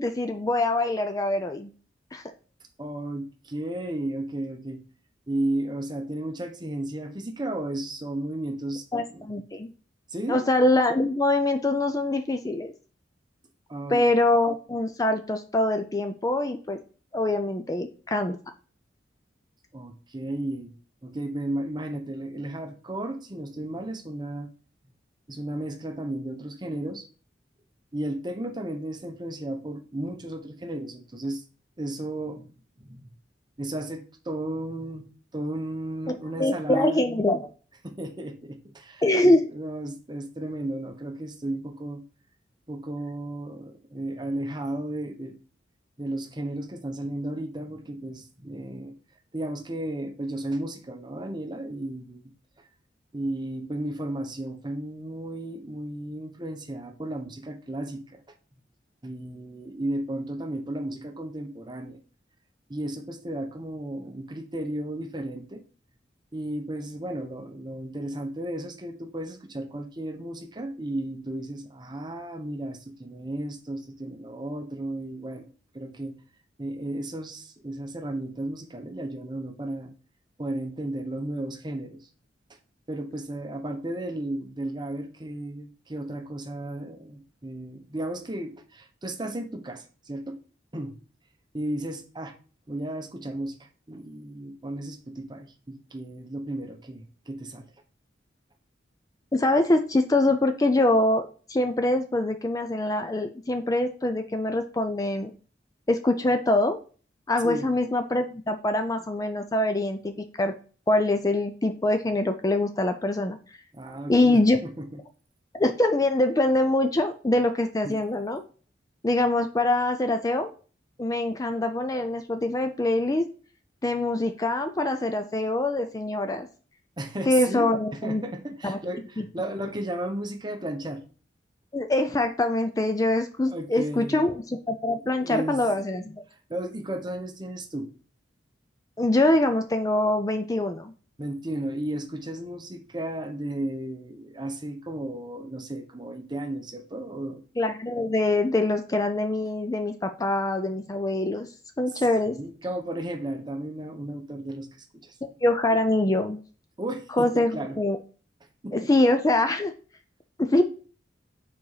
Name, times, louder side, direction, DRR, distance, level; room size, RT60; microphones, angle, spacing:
voice 1, 0.0-1.7 2.1-2.2 8.9-9.7 10.3-12.7 13.9-16.8 17.1-18.4 36.1-36.2 36.4-37.5 39.0-39.4 99.3-105.3 105.9-106.8 107.3-110.5 110.9-113.4 114.1-114.6 115.5-118.4 119.0-120.5 121.0-123.3 123.8-126.5 127.3-128.2 128.6-128.8 129.2-129.3 131.7-136.2 139.0-140.9 147.6-151.5 151.8-152.4 155.4-156.4 157.2-158.0 158.7-159.7 160.5-160.6, left 2 dB, 20° left, 7 dB, 0.4 m, -24 dB
voice 2, 2.8-4.8 5.3-9.3 10.1-10.4 13.7-14.0 19.7-20.7 21.0-24.5 25.3-27.0 27.9-31.4 31.8-33.1 33.6-37.0 37.8-42.0 42.7-45.4 46.0-48.9 49.3-52.2 52.6-52.7 53.1-58.2 59.0-62.0 62.7-65.6 66.3-75.5 75.7-76.2 76.6-79.9 80.4-82.0 82.9-90.4 90.7-90.9 91.5-92.3 92.7-97.7 107.4-107.7 113.7-115.0 117.8-118.0 127.0-131.0 133.5-134.3 135.0-135.6 136.5-137.9 141.2-147.4 151.9-155.1 156.8-157.8 158.6-158.9, right 1 dB, 25° right, 6 dB, 0.9 m, -34 dB
6.9 x 4.2 x 4.9 m, 0.39 s
head